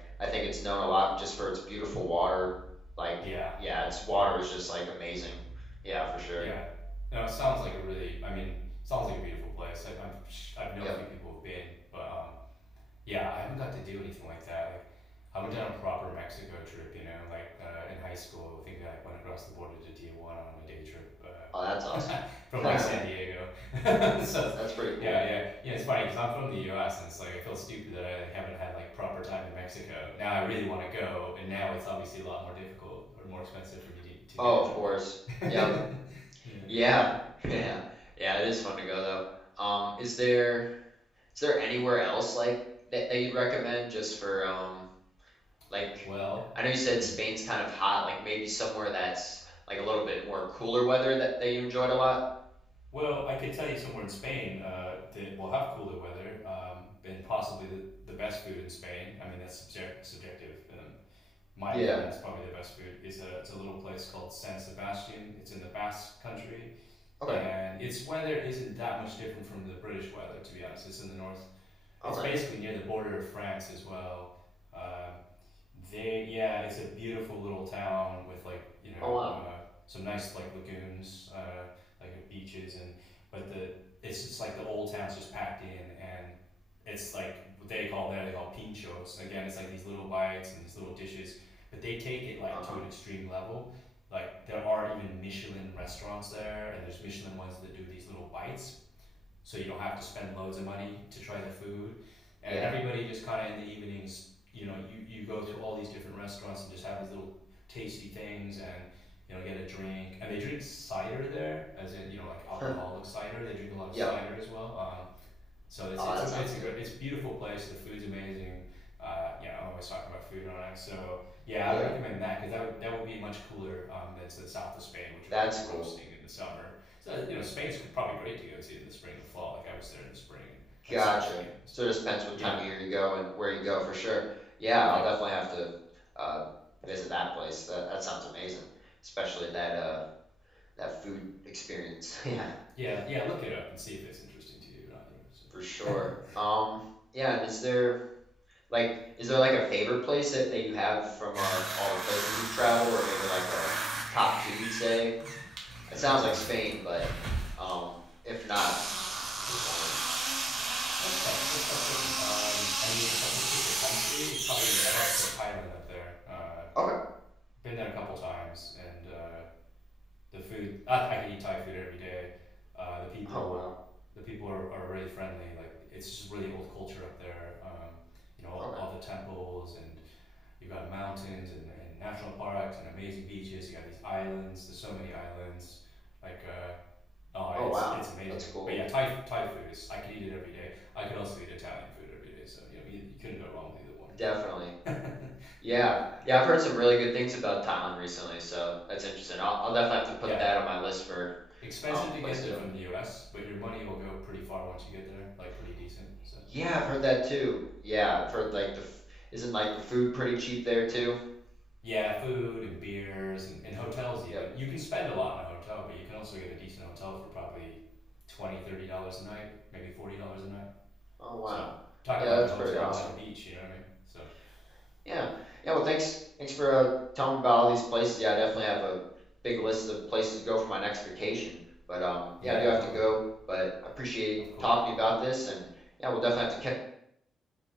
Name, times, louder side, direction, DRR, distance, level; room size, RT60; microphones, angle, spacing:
voice 1, 0.2-2.5 3.0-3.1 3.6-5.4 5.8-6.4 10.8-10.9 21.5-22.0 22.6-22.9 24.8-25.1 34.4-35.1 35.5-35.7 36.4-37.1 37.4-39.2 39.6-40.8 41.4-42.5 42.9-44.8 45.7-46.1 46.6-52.2 61.7-62.0 67.2-67.4 72.0-72.3 79.0-79.3 92.7-92.8 102.5-102.7 112.6-112.7 113.9-114.1 116.0-116.7 121.7-121.9 125.3-125.9 130.8-131.4 131.7-134.2 134.6-135.7 136.2-136.4 136.8-138.6 139.2-140.0 140.8-141.3 141.5-142.5 145.5-146.1 146.4-146.8 147.1-147.9 148.7-148.9 149.2-153.7 154.1-155.1 155.9-157.0 157.6-158.0 158.2-158.7 159.5-159.9 166.8-166.9 173.3-173.7 178.6-178.8 187.6-187.9 188.5-188.7 194.2-194.7 195.6-196.0 196.2-201.3 201.9-202.0 202.5-202.6 206.5-211.1 214.3-214.4 221.2-221.7 222.2-223.0 225.1-226.9 227.1-229.0 229.4-230.9 231.2-231.6 231.9-233.2 233.5-233.7 234.0-235.7 236.0-236.7, equal, ahead, -4 dB, 1.1 m, -30 dB
voice 2, 3.2-3.6 4.1-4.3 5.8-5.9 6.4-6.7 7.1-12.4 13.1-15.0 15.3-21.6 21.9-34.8 35.3-36.8 46.0-46.5 46.9-47.1 52.9-61.3 61.6-67.0 67.3-71.7 72.0-74.3 74.7-75.2 75.7-86.4 86.9-93.8 94.1-99.1 99.4-104.3 104.5-107.3 107.7-115.3 115.7-131.9 132.4-132.6 134.9-135.0 142.8-145.5 145.8-146.4 155.9-156.4 161.0-166.7 167.6-169.5 170.3-172.4 172.7-173.7 174.1-178.0 178.4-185.9 186.2-186.8 187.3-194.4 194.8-195.8 200.2-200.5 201.6-206.5 211.8-217.8 218.3-220.7 221.5-221.7 222.0-224.8 232.4-233.0 234.4-234.7, left 1 dB, 85° left, -4 dB, 0.8 m, -39 dB
sound 1, 151.3-157.8 158.4-165.9, right 3 dB, 60° right, 0.5 m, -33 dB
2.4 x 2.1 x 2.9 m, 0.71 s
supercardioid pair, 60°, 0 cm